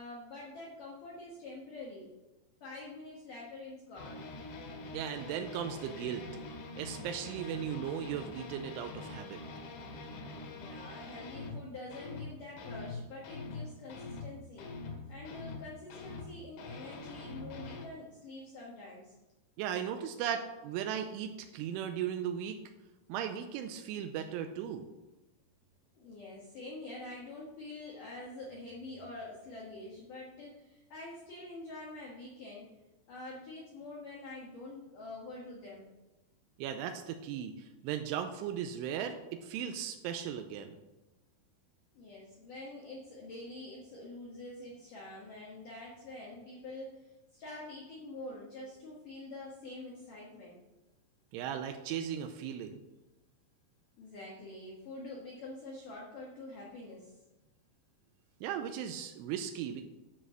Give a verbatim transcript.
Uh, but that comfort is temporary. Five minutes later, it's gone. Yeah, and then comes the guilt, especially when you know you have eaten it out of habit. Yeah, healthy food doesn't give that rush, but it gives consistency. And uh, consistency in energy, mood, even sleep sometimes. Yeah, I noticed that when I eat cleaner during the week, my weekends feel better too. Yes, same here. I don't feel as heavy or sluggish, but uh, I still enjoy my weekend uh, treats more when I don't uh, overdo them. Yeah, that's the key. When junk food is rare, it feels special again. Yes, when it's daily, it loses its charm, and that's when people start eating more just to feel the same excitement. Yeah, like chasing a feeling. Exactly. Food becomes a shortcut to happiness. Yeah, which is risky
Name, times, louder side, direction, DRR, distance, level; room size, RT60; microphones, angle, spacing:
voice 1, 0.0-2.1 2.6-4.3 10.5-14.7 15.1-19.1 25.9-32.7 33.1-35.9 41.9-50.6 54.0-57.2, left 2 dB, 60° left, -3 dB, 2.3 m, -46 dB
sound 1, 4.0-11.6 11.9-12.3 12.6-15.6 15.9-17.9, left 3 dB, 80° left, 4.1 m, -44 dB
voice 2, 4.9-6.3 6.8-9.4 19.6-22.6 23.1-24.8 36.6-40.8 51.3-52.8 58.4-59.9, right 9 dB, 85° right, 7 dB, 3.1 m, -37 dB
12.0 x 5.6 x 6.3 m, 1.0 s
omnidirectional pair, 5.5 m